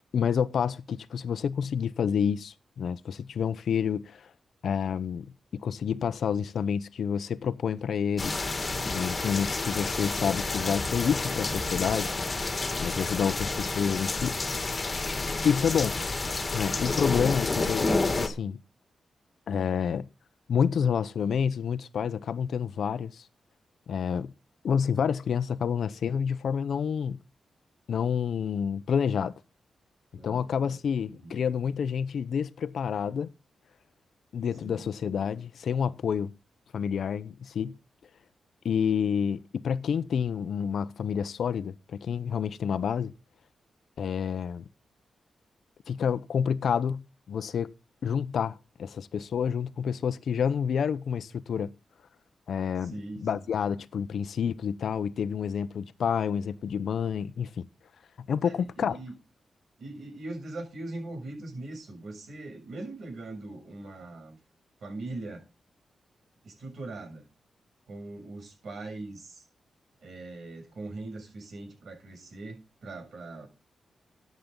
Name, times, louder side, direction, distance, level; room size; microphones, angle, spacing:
voice 1, 0.1-4.3 4.6-5.3 5.5-8.3 8.9-12.1 12.8-14.4 15.4-16.0 16.5-18.6 19.5-20.1 20.5-23.2 23.9-24.3 24.6-27.2 27.9-29.3 30.2-33.3 34.3-36.3 36.7-37.8 38.6-43.1 44.0-44.6 45.9-47.7 48.0-51.7 52.5-57.7 58.3-59.0, left 7 dB, 75° left, 0.7 m, -28 dB
sound 1, 8.2-18.3, left 3 dB, 30° left, 2.1 m, -30 dB
voice 2, 30.1-30.8 31.2-31.4 34.6-34.9 52.8-53.2 58.4-59.1 59.8-64.4 64.8-65.4 66.4-67.2 67.9-69.4 70.0-73.5, right 2 dB, 65° right, 6.7 m, -41 dB
13.5 x 9.4 x 3.9 m
cardioid pair, 95°, 0 cm